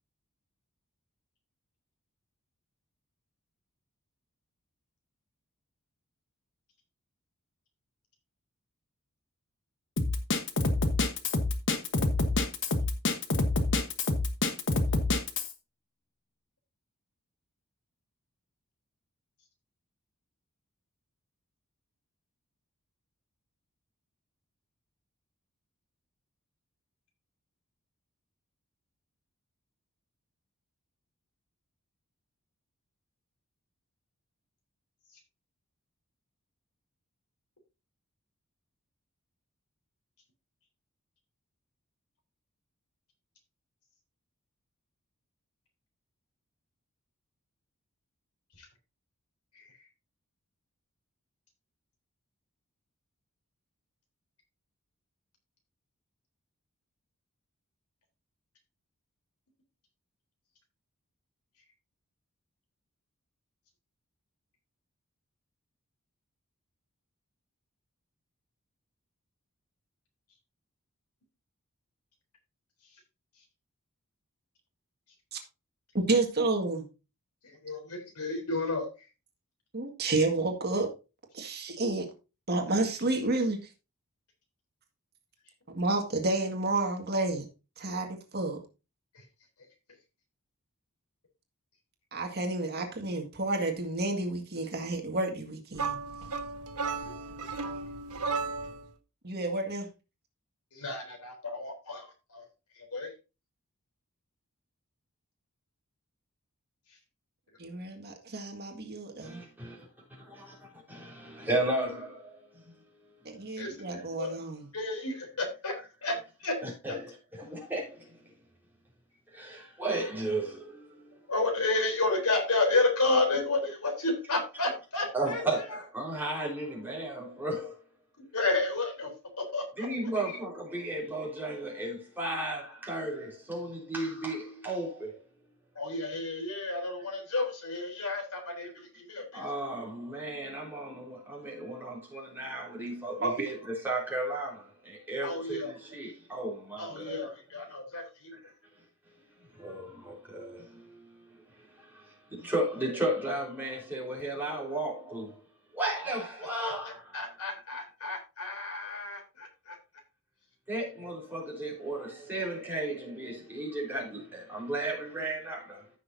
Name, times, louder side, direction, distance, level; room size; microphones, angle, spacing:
Drum kit, 10.0-15.5, left 2 dB, 55° left, 1.3 m, -27 dB
voice 1, 75.9-76.8 79.7-80.9 81.3-82.1 82.5-83.6 85.7-87.5 87.8-88.1 88.3-88.6 92.1-96.0 99.2-99.9 107.6-109.4 113.3-114.7 143.2-143.3, right 2 dB, 45° right, 1.9 m, -30 dB
voice 2, 77.6-78.9 97.4-97.5 100.7-102.1 102.3-102.4 102.9-103.1 113.6-114.3 114.7-116.1 116.4-116.6 121.3-125.4 128.3-129.1 129.4-129.9 135.8-139.4 145.2-145.7 146.8-148.4 156.6-156.7 157.1-159.8, left 2 dB, 85° left, 3.7 m, -31 dB
sound 1, 95.7-98.9, right 4 dB, 85° right, 1.1 m, -34 dB
voice 3, 109.2-113.2 116.5-118.3 119.3-121.2 125.1-127.8 129.8-135.2 139.3-147.3 148.3-148.5 149.1-155.4 155.7-157.4 160.7-165.9, right 1 dB, 10° right, 4.2 m, -35 dB
14.5 x 6.4 x 2.7 m
head